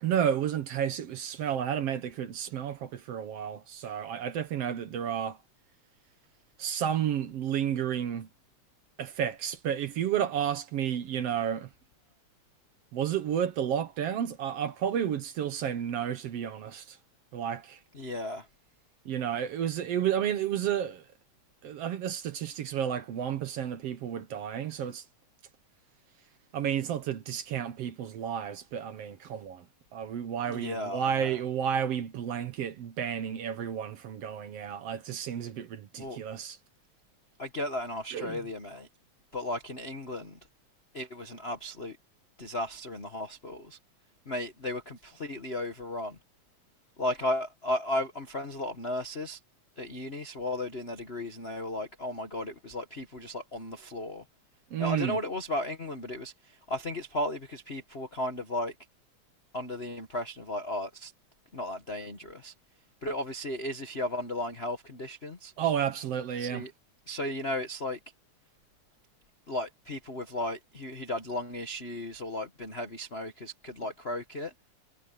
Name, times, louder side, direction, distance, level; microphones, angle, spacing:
voice 1, 0.0-5.4 6.6-8.3 9.0-11.7 12.9-17.0 17.3-17.8 19.1-21.1 21.6-25.0 26.5-29.7 29.9-36.6 38.1-38.4 54.7-55.2 65.6-66.7, right 9 dB, 60° right, 1.9 m, -31 dB
voice 2, 17.9-18.5 30.5-31.4 36.0-36.2 37.4-38.9 39.3-40.4 40.9-42.0 42.4-43.8 44.2-46.2 47.0-49.4 49.8-54.2 54.8-58.7 59.5-61.1 61.5-62.5 63.0-65.5 66.4-66.7 67.1-68.0 69.5-74.5, left 1 dB, 65° left, 0.6 m, -35 dB
omnidirectional pair, 3.5 m